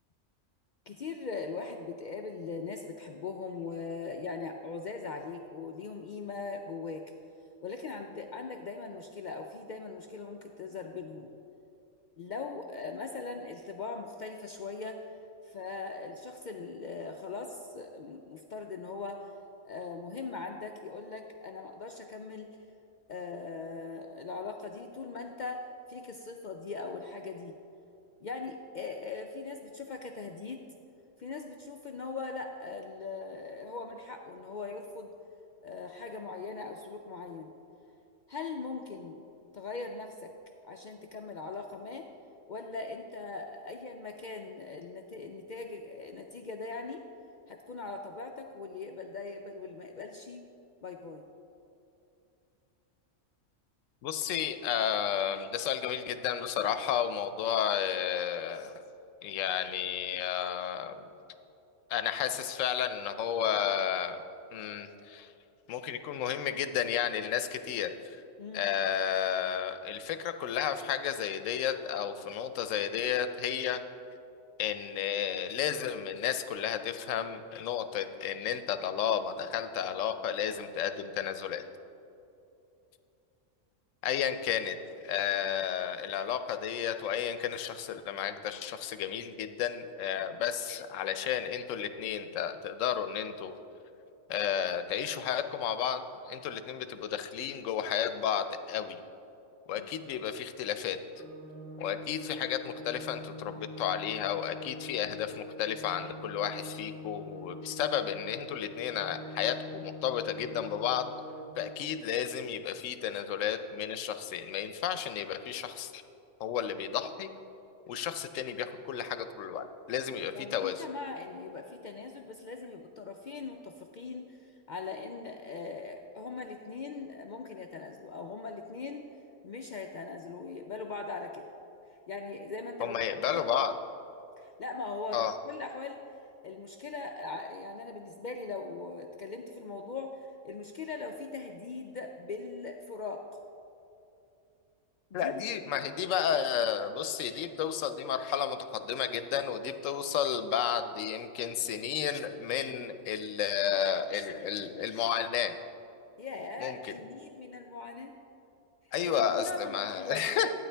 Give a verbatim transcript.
كتير الواحد بتقابل ناس بتحبهم ويعني عزاز عليك وليهم قيمة جواك، ولكن عند عندك دايما مشكلة أو في دايما مشكلة ممكن تظهر بينهم. لو آه، مثلا الطباع مختلفة شوية، فالشخص اللي خلاص مفترض ان هو آه، مهم عندك يقول لك انا ما اقدرش اكمل آه، العلاقة دي طول ما انت فيك الصفة دي او الحاجة دي. يعني آه، آه، في ناس بتشوفها كتهديد، في ناس بتشوف ان هو لا، ال- هو من حقه ان هو يرفض آه، حاجة معينة او سلوك معين. هل ممكن تغير نفسك عشان تكمل علاقة ما، ولا انت ايا ما كان النت- النتاج النتيجة ده يعني هتكون على طبيعتك، واللي يقبل ده يقبل واللي ما يقبلش باي باي؟ بصي، آه، ده سؤال جميل جدا بصراحة. وموضوع آه، يعني آه، أنا حاسس فعلا إن هو مم، ممكن يكون مهم جدا يعني لناس كتير. مم. آه، الفكرة كلها في حاجة زي ديت أو في نقطة زي ديت، هي إن لازم الناس كلها تفهم نقطة إن أنت طالما دخلت علاقة لازم تقدم تنازلات ايا كانت آه العلاقه ديت، وايا كان الشخص اللي معاك ده شخص جميل جدا. آه بس علشان انتوا الاتنين ت- تقدروا ان انتوا آه تعيشوا حياتكم مع بعض، انتوا الاتنين بتبقوا داخلين جوه حياه بعض قوي، واكيد بيبقى في اختلافات، واكيد في حاجات مختلفه انتوا اتربيتوا عليها، واكيد في اهداف مختلفه عند كل واحد فيكم. بسبب ان انتوا الاتنين حياتكم مرتبطه جدا ببعض، فاكيد لازم يبقى في تنازلات من الشخصين. ما ينفعش ان يبقى في شخص هو اللي بيضحي والشخص التاني بياخد كل حاجه طول الوقت. لازم يبقى في يعني انت توازن. مع ان يبقى في تنازل، بس لازم يبقوا الطرفين متفقين على ان آه، هما الاتنين ممكن يتنازلوا او هما الاتنين مش هيتنازلوا، يقبلوا بعض على كده. يعني زي ما انت هما بتقول يقبلوا كده. بعض. لا، ما هو في كل اه. الأحوال المشكلة ع- يعني أنا بالنسبة لي لو اتكلمت في الموضوع، المشكلة لو في تهديد بالفراق. دي لا، دي ما هي دي بقى. بصي، دي بتوصل، دي مرحلة متقدمة جدا، ودي بتوصل بعد يمكن سنين من ال- ال- ال- المعاناة. يا ممكن. سنين من المعاناة. طب ما ايوه، اصل نعرف ما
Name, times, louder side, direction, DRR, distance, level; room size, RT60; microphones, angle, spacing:
voice 1, 0.9-7.0 7.6-11.3 12.2-15.1 15.4-19.3 19.6-22.5 23.1-27.5 28.2-30.6 31.2-35.1 35.6-37.5 38.3-39.2 39.5-40.3 40.6-42.1 42.5-47.0 47.5-50.4 50.8-51.2 68.4-68.6 99.7-99.9 120.3-129.0 129.4-131.4 132.1-132.9 133.3-133.5 134.4-143.2 145.1-145.6 156.2-158.1 158.8-160.4, left 4 dB, 65° left, 3 dB, 0.4 m, -40 dB
voice 2, 54.0-58.7 59.2-61.0 61.9-64.2 64.5-65.3 65.7-67.9 68.5-73.8 74.6-81.6 84.0-93.5 94.3-99.0 99.7-101.0 101.8-111.1 111.6-116.0 116.4-117.3 117.9-120.8 132.8-133.7 135.1-135.3 145.1-155.5 156.6-156.9 158.9-160.5, left 9 dB, 85° left, 10 dB, 0.9 m, -32 dB
Organ, 101.1-112.1, left 2 dB, 65° right, 0.9 m, -45 dB
12.0 x 9.2 x 3.3 m, 2.8 s
omnidirectional pair, 1.3 m